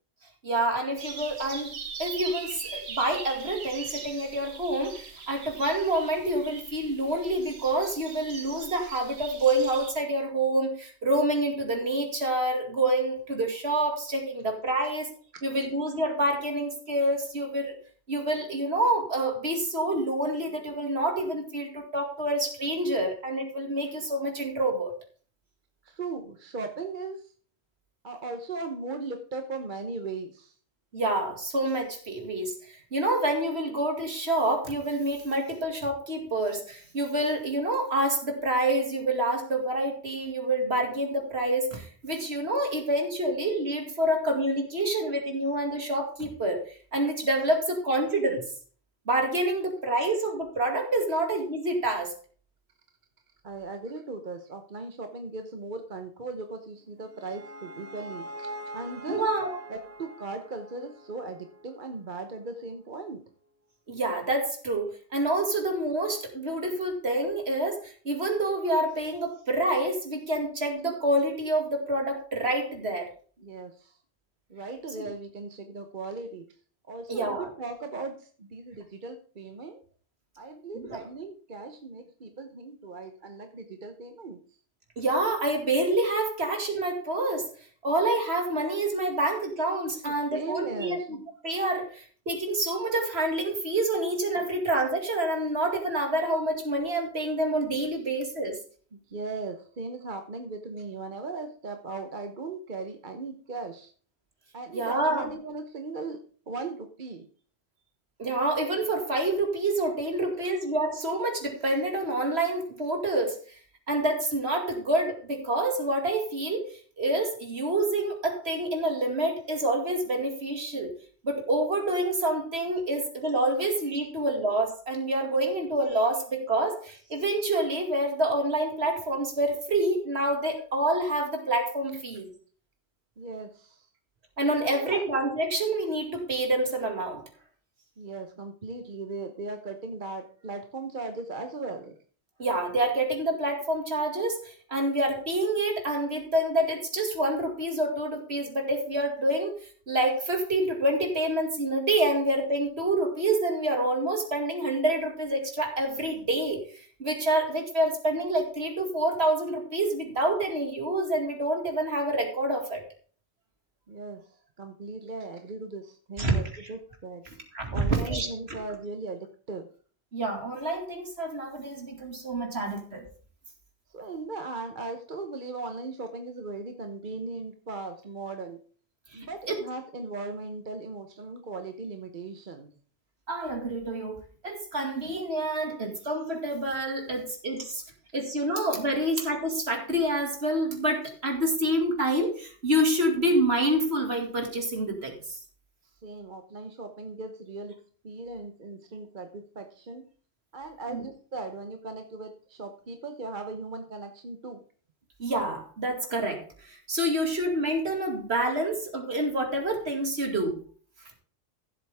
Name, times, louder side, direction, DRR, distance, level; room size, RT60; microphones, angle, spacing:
voice 1, 0.4-1.7 2.0-15.1 15.4-17.7 18.1-24.9 30.9-46.6 46.9-48.4 49.1-52.1 59.1-59.6 63.9-73.1 75.0-75.1 77.1-77.5 80.7-81.0 85.0-87.5 87.8-91.2 91.4-98.6 104.7-105.3 108.2-113.4 113.9-116.6 117.0-120.9 121.2-132.3 134.4-137.2 142.4-149.5 149.9-162.8 166.2-166.4 167.5-168.3 170.1-173.1 179.1-179.6 183.3-184.2 184.4-187.8 188.1-195.2 200.9-201.0 205.2-210.6, right 1 dB, 65° right, 3 dB, 2.6 m, -27 dB
sound 1, 1.0-9.9, right 6 dB, 90° right, 1.5 m, -41 dB
voice 2, 25.8-27.3 28.0-30.5 53.4-59.3 59.7-63.2 73.4-74.0 74.5-76.4 76.9-79.8 80.4-84.4 90.0-91.1 99.1-103.9 104.5-106.2 106.5-107.3 110.4-110.5 133.2-133.9 134.6-135.0 138.0-141.9 163.9-164.3 164.6-166.4 166.7-167.2 167.7-169.7 173.9-178.6 179.1-182.7 185.8-185.9 187.0-187.1 196.0-197.8 198.0-200.1 200.5-204.6, right 3 dB, 45° right, 6 dB, 1.1 m, -38 dB
sound 2, 56.8-62.0, right 1 dB, 15° right, 1.4 m, -43 dB
15.0 x 7.8 x 3.5 m, 0.42 s
omnidirectional pair, 1.2 m